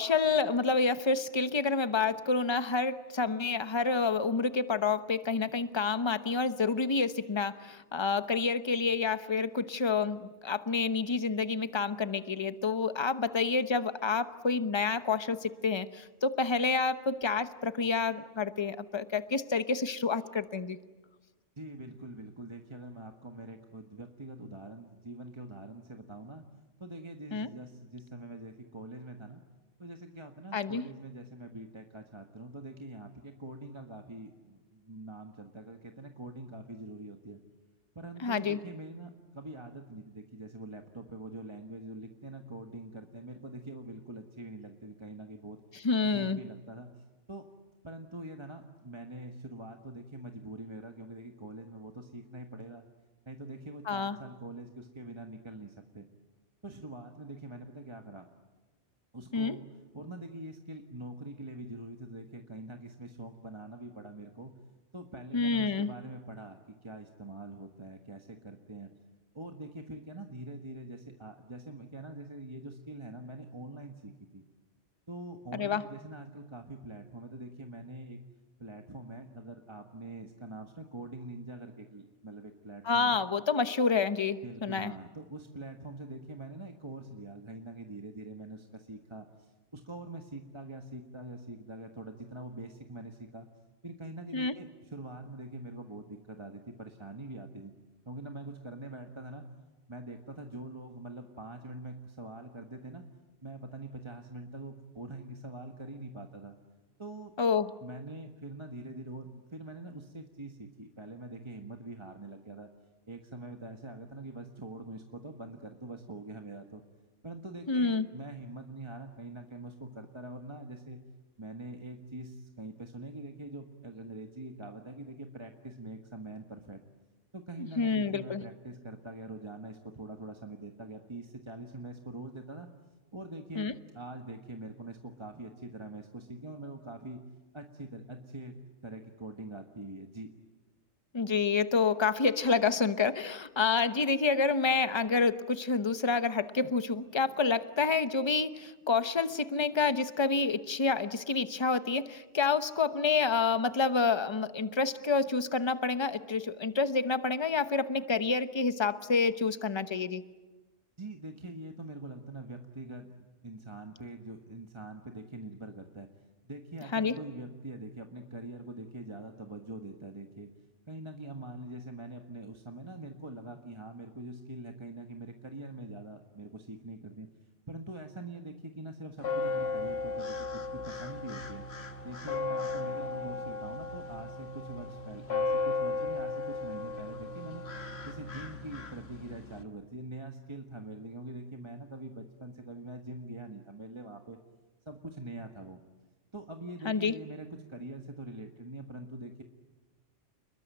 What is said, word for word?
कौशल मतलब या फिर स्किल की अगर मैं बात करूँ ना, हर समय, हर अ, उम्र के पड़ाव पे कहीं न कहीं काम आती है और ज़रूरी भी है सीखना। अ, करियर के लिए या फिर कुछ अ, अपने निजी ज़िंदगी में काम करने के लिए। तो आप बताइए जब आप कोई नया कौशल सीखते हैं, तो पहले आप क्या प्रक्रिया करते हैं? अप क किस तरीके से शुरुआत करते हैं? जी। जी, बिल्कुल, बिल्कुल। देखिए, अगर मैं आपको मेरे एक उद व्यक्तिगत उदाहरण जीवन के उदाहरण से बताऊँ ना, तो देखिए जिस हुँ। जस जिस समय मैं देखिए कॉलेज में था ना, तो जैसे क्या होता है ना हाँ जी। कॉलेज में जैसे मैं बीटेक का छात्र हूँ, तो देखिए यहाँ पे क्या कोडिंग का काफ़ी नाम चलता है। अगर कहते हैं ना कोडिंग काफ़ी ज़रूरी होती है। हाँ परंतु जी। देखिए मेरी ना कभी आदत नहीं थी देखिए जैसे वो लैपटॉप पे वो जो लैंग्वेज जो लिखते हैं ना कोडिंग करते हैं, मेरे को देखिए वो बिल्कुल अच्छी भी नहीं लगती थी, कहीं न कहीं बहुत अजीब भी हुँ। लगता था। तो परंतु ये था ना मैंने शुरुआत तो देखिए मजबूरी में करा क्योंकि देखिए कॉलेज में वो तो सीखना ही पड़ेगा, नहीं तो देखिए वो चार हाँ। साल कॉलेज के उसके बिना निकल नहीं सकते। तो शुरुआत में देखिए मैंने पता है क्या करा? उसको हुँ। और ना देखिए ये स्किल नौकरी के लिए भी ज़रूरी थी, तो देखिए कहीं न कहीं इसमें शौक बनाना भी पड़ा मेरे को। तो पहले क्या मैंने इसके हुँ। बारे में पढ़ा कि क्या इस्तेमाल होता है, कैसे करते हैं? और देखिए फिर क्या ना धीरे-धीरे जैसे अ, जैसे मैं क्या ना जैसे ये जो स्किल है ना मैंने ऑनलाइन सीखी थी। तो अरे वाह! ऑनलाइन जैसे ना आजकल काफ़ी प्लेटफ़ॉर्म है, तो देखिए मैंने एक प्लेटफ़ॉर्म है, अगर आपने इसका नाम सुना है कोडिंग निंजा करके एक ल मतलब एक प्लेटफ़ॉर्म है। हाँ, वो तो मशहूर है। जी, सुना बिल्कुल, है। हाँ। तो उस प्लेटफ़ॉर्म से देखिए मैंने ना एक कोर्स लिया, कहीं न कहीं धीरे-धीरे मैंने उसका सीखा। उसको और मैं सीखता गया, सीखता गया, सीखता गया, थोड़ा जितना वो बेसिक मैंने सीखा। फिर कहीं न कहीं हुँ। देखिए शुरुआत में देखिए मेरे को बहुत दिक्कत आती थी, परेशानी भी आती थी। क्योंकि ना मैं कुछ करने बैठता था ना, मैं देखता था जो लोग मतलब पाँच मिनट में सवाल कर देते ना, मैं पता नहीं पचास मिनट तक वो पूरा एक सवाल कर ही नहीं पाता था। तो ओह! मैंने फिर ना धीरे-धीरे और फिर मैंने ना उससे एक चीज़ सीखी। पहले मैं देखिए हिम्मत भी हारने लग गया था। एक समय में तो ऐसे आ गया था ना कि बस छोड़ दूँ इसको तो, बंद कर दूँ, बस हो गया मेरा तो। परंतु देखिए हुँ। मैं हिम्मत नहीं हारा, कहीं न कहीं मैं उसको करता रहा और ना जैसे मैंने एक चीज़ कहीं पे सुनी है कि देखिए जो अ, अंग्रेज़ी की कहावत है कि देखिए practice makes a man perfect. तो कहीं न कहीं हुँ, देखिए मैं बिल्कुल। प्रैक्टिस करता गया, रोज़ाना इसको थोड़ा-थोड़ा समय देता गया, तीस से चालीस मिनट मैं इसको रोज़ देता था और देखिए हुँ। आज देखिए मेरे को ना इसको काफ़ी अच्छी तरह मैं इसको सीख गया और मेरे को काफ़ी अच्छी तरह अच्छे तरह की कोडिंग आती भी है। जी। जी, ये तो काफ़ी अच्छा लगा सुनकर। अ, जी देखिए, अगर मैं अगर कुछ दूसरा अगर हट के पूछूँ, क्या आपको लगता है जो भी कौशल सीखने का जिसका भी इच्छा जिसकी भी इच्छा होती है, क्या उसको अपने अ, मतलब अम, इंटरेस्ट को चूज़ करना पड़ेगा, इंटरेस्ट देखना पड़ेगा या फिर अपने करियर के हिसाब से चूज़ करना चाहिए? जी। जी, देखिए ये तो मेरे को लगता है ना व्यक्तिगत इंसान पे जो इंसान पे देखिए निर्भर करता है। देखिए हाँ अगर जी। कोई व्यक्ति है देखिए अपने करियर को देखिए ज़्यादा तवज्जो देता है देखिए, कहीं न कहीं अब मान लीजिए जैसे मैंने अपने उस समय ना मेरे को लगा कि हाँ, मेरे को जो स्किल है कहीं न कहीं मेरे करियर में ज़्यादा मेरे को सीखने की करनी है। परंतु ऐसा नहीं है देखिए कि ना सिर्फ़ सब कुछ अपने करियर को होता है, देखिए कुछ की पसंद भी होती है। देखिए अगर मैं आपको रियल स्टोरी बताऊँ ना तो आज से कुछ वर्ष पहले आज से कुछ वर्षों नहीं आज से कुछ महीने पहले देखिए मैंने जैसे जिम की प्रतिक्रिया चालू कर दी। ये नया स्किल था मेरे लिए क्योंकि देखिए मैं ना कभी बचपन से कभी मैं जिम गया नहीं था। मेरे लिए वहाँ पे सब कुछ नया था वो। तो अब ये हाँ देखिए जी। ये मेरा कुछ करियर से तो रिलेटेड नहीं है परंतु देखिए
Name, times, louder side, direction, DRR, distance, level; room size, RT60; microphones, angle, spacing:
voice 1, 0.0-20.8 27.3-27.5 30.5-30.8 38.2-38.6 45.8-46.4 53.9-54.2 59.3-59.6 65.3-65.9 75.5-75.8 82.8-84.9 94.3-94.5 107.4-107.7 117.7-118.1 127.8-128.4 133.5-133.7 141.1-160.2 166.9-167.1 196.8-197.1, left 4 dB, 25° left, 12 dB, 0.9 m, -28 dB
voice 2, 21.6-26.4 26.8-29.4 29.8-37.4 37.9-45.6 46.0-46.9 47.3-47.4 47.8-52.8 53.2-56.1 56.6-58.3 59.1-59.7 59.9-64.5 64.9-68.9 69.3-74.4 75.1-78.2 78.6-83.2 84.4-93.5 93.8-97.7 98.0-99.4 99.9-103.0 103.4-106.6 107.0-107.3 107.8-112.7 113.1-116.8 117.2-121.0 121.4-126.8 127.3-132.7 133.1-137.2 137.5-138.6 138.8-140.3 161.0-166.1 166.4-170.5 170.9-177.3 177.7-181.6 182.0-187.6 188.0-194.4 194.8-195.8 196.3-199.4, right 2 dB, 25° right, 4 dB, 1.5 m, -44 dB
Bell with Crows, 179.2-189.6, left 3 dB, 65° left, 1.8 m, -35 dB
29.0 x 21.5 x 9.2 m, 1.2 s
omnidirectional pair, 1.2 m